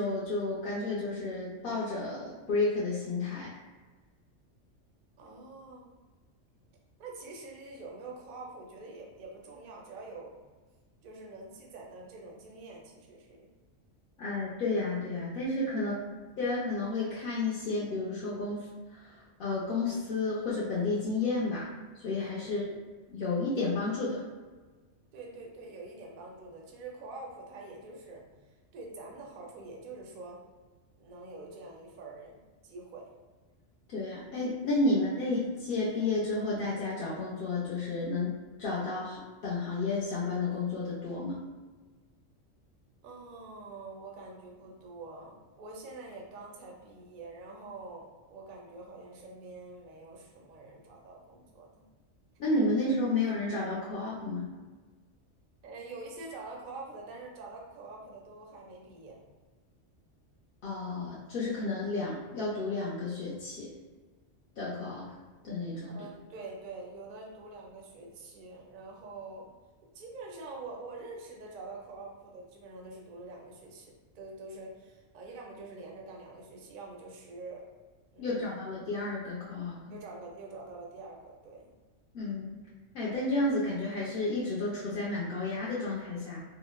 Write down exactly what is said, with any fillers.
我就干脆就是抱着 break 的心态。哦，那其实有没有 co-op，我觉得也也不重要，只要有就是能积攒的这种经验，其实是。哎，对呀，对呀，但是可能大家可能会看一些，比如说公司，呃，公司或者本地经验吧，所以还是有一点帮助的。对对对，有一点帮助的。其实 co-op 它也就是对咱们的好处，也就是说能有这样一份儿机会。对呀，哎，那你们那一届毕业之后，大家找工作就是能找到行本行业相关的工作的多吗？嗯，我感觉不多。我现在也刚才毕业，然后我感觉好像身边没有什么人找到工作的。那你们那时候没有人找到 co-op 吗？呃，有一些找到 co-op 的，但是找到 co-op 的都还没毕业。哦，就是可能两要读两个学期的 co-op 的那种，对。嗯，对对，有的读两个学期，然后基本上我我认识的找到 co-op 的，基本上都是读了两个学期，都都是呃，要么就是连着干两个学期，要么就是又找到了第二个 又 co-op。找了又找到了第二个，对。嗯，哎，但这样子感觉还是一直都处在蛮高压的状态下。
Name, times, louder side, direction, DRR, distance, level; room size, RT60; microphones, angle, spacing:
voice 1, 0.0-3.5 14.2-15.9 16.4-21.7 22.0-22.6 23.1-24.2 33.9-38.3 38.6-41.3 52.4-54.5 60.6-63.8 64.6-65.1 65.4-66.1 78.2-79.9 82.1-82.6 82.9-86.4, left 2 dB, 55° left, -7 dB, 0.7 m, -31 dB
voice 2, 5.2-5.9 7.0-10.3 11.0-13.5 15.7-16.2 22.4-22.7 25.1-30.4 31.0-33.1 43.0-51.8 55.6-59.2 65.9-69.5 69.9-77.7 78.1-78.6 79.9-81.7, right 3 dB, 55° right, -1 dB, 0.6 m, -46 dB
3.8 x 2.0 x 2.3 m, 1.3 s
omnidirectional pair, 1.3 m